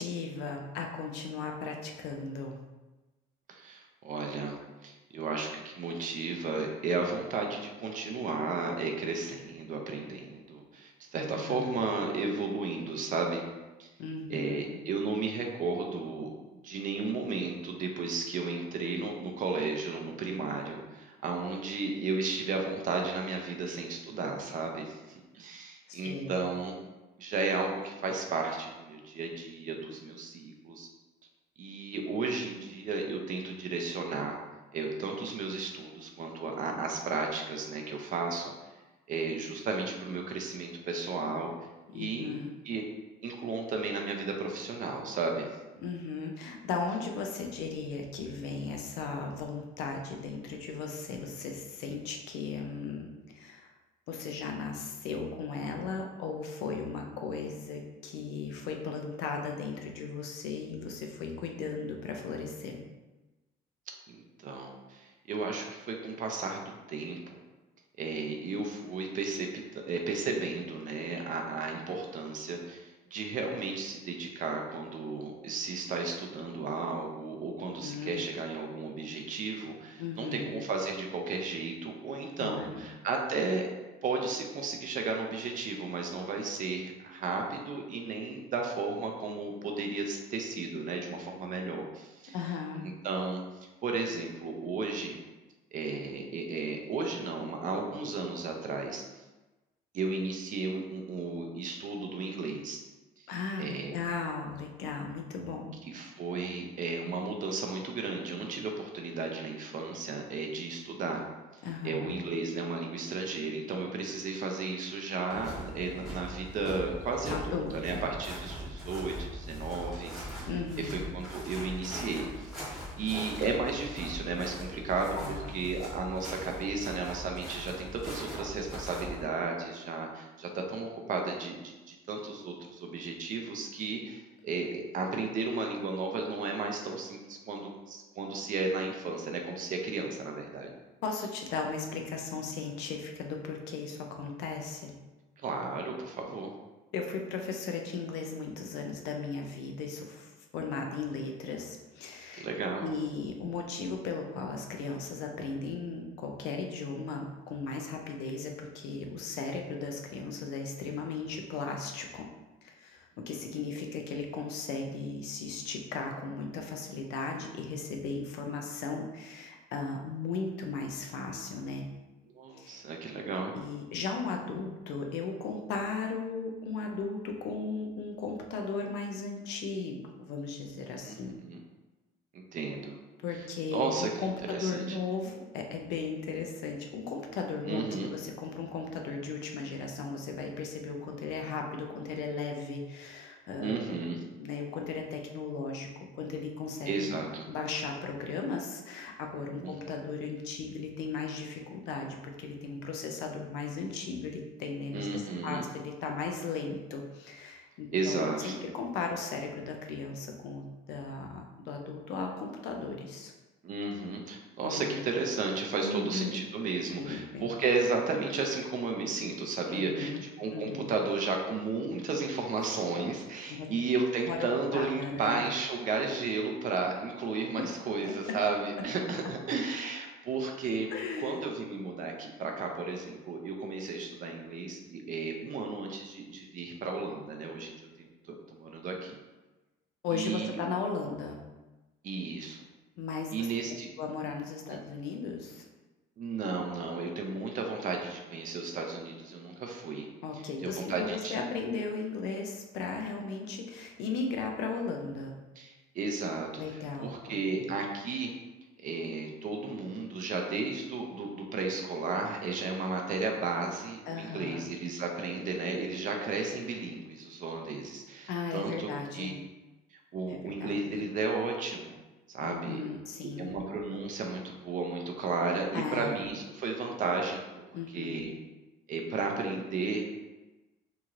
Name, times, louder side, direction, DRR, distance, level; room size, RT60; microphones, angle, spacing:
voice 1, 0.0-2.6 11.3-11.8 14.0-14.8 25.9-26.4 41.9-42.5 45.8-53.7 54.1-62.8 77.8-78.2 80.0-80.6 82.4-82.9 92.3-92.8 103.3-105.8 111.6-112.2 117.3-118.0 120.5-121.1 125.1-125.6 141.0-144.9 146.9-152.5 152.8-162.3 162.6-171.9 172.5-172.8 173.5-181.3 183.2-194.1 194.4-197.2 197.5-213.3 214.6-215.1 215.8-216.3 216.9-217.5 219.7-220.2 220.5-220.9 223.5-223.7 224.3-224.5 224.7-225.4 230.9-231.4 240.0-241.4 243.0-243.5 244.0-245.7 250.2-255.4 256.5-257.8 264.1-264.7 268.3-269.3 270.3-271.0 272.4-273.5 275.7-276.1 277.7-278.3, left 4 dB, 90° left, 3 dB, 0.5 m, -36 dB
voice 2, 3.5-4.6 4.8-13.4 13.8-13.9 14.3-16.3 16.6-26.7 27.2-30.9 31.6-34.3 34.7-38.5 39.1-41.5 41.9-42.3 42.7-42.8 43.2-45.5 64.1-67.4 68.0-69.5 69.7-83.7 84.0-92.4 92.8-93.4 93.8-95.2 95.7-99.0 99.9-102.8 103.6-103.9 105.9-111.2 111.5-120.5 120.8-122.5 123.0-140.7 145.4-146.5 152.3-152.9 172.3-173.5 181.0-181.6 182.3-183.0 183.7-185.0 187.7-188.1 193.6-194.2 196.9-197.5 199.6-199.7 204.9-205.7 207.9-208.6 213.6-230.9 231.2-238.1 238.5-239.2 240.1-240.5 242.0-242.6 243.3-243.9 244.7-244.8 246.2-250.1 250.3-251.4 255.6-258.3 258.8-269.3 270.1-272.0 272.3-272.8 273.2-277.7 277.9-278.3 278.9-280.1, right 4 dB, 50° right, 2 dB, 0.5 m, -34 dB
sound 1, 115.3-129.2, equal, ahead, 1.1 m, -41 dB
2.9 x 2.8 x 2.4 m, 1.1 s
cardioid pair, 110°, 17 cm